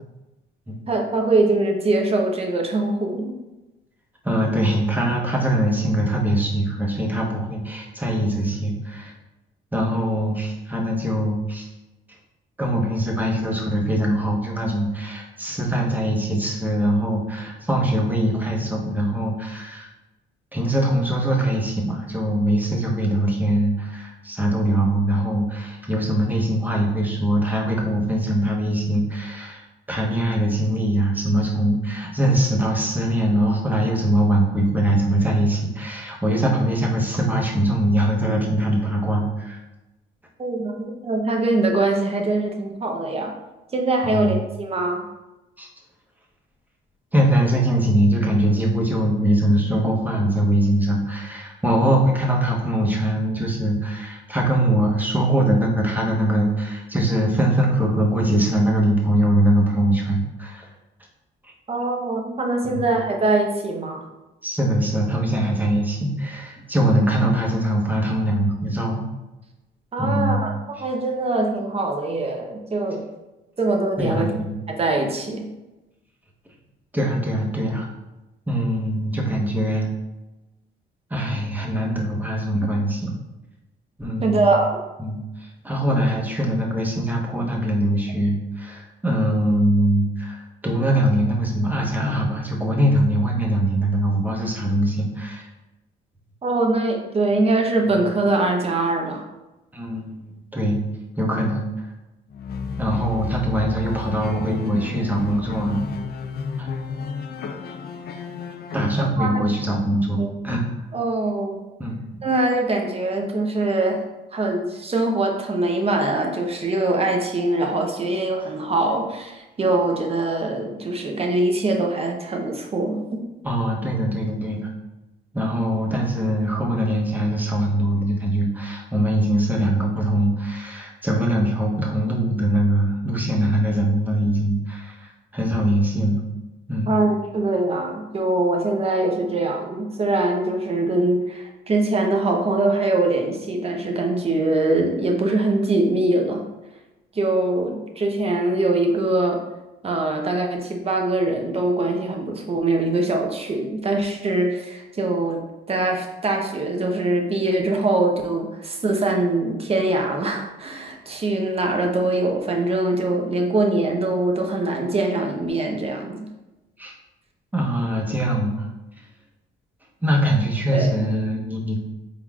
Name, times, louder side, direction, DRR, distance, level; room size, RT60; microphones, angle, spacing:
voice 1, 0.9-3.4 40.4-43.3 43.7-45.1 61.7-64.0 69.9-70.5 70.8-73.0 73.6-74.3 74.7-75.5 84.2-84.8 96.4-99.2 109.2-109.5 110.2-110.3 110.9-111.6 112.2-114.0 114.3-123.0 136.9-146.4 147.1-149.4 149.8-166.3 170.7-171.1, right 2 dB, 30° right, 2 dB, 0.8 m, -23 dB
voice 2, 4.2-9.1 9.7-11.7 12.6-19.9 20.5-39.6 44.0-44.4 45.6-45.7 47.1-60.6 61.4-61.5 62.6-62.9 64.4-69.0 70.0-70.5 74.0-74.6 76.9-77.9 78.5-79.9 81.1-83.2 84.0-84.5 85.0-95.5 97.9-98.0 99.7-100.8 101.2-101.9 102.8-105.9 106.6-106.7 108.7-110.8 111.8-112.3 123.4-124.7 125.3-136.3 136.7-137.0 166.8-167.0 167.5-168.7 169.0-169.1 170.0-171.8, right 1 dB, 10° right, -2 dB, 1.0 m, -22 dB
sound 1, 102.3-109.1, left 5 dB, 50° left, 0.5 m, -32 dB
4.5 x 3.8 x 2.3 m, 1.0 s
cardioid pair, 90°, 20 cm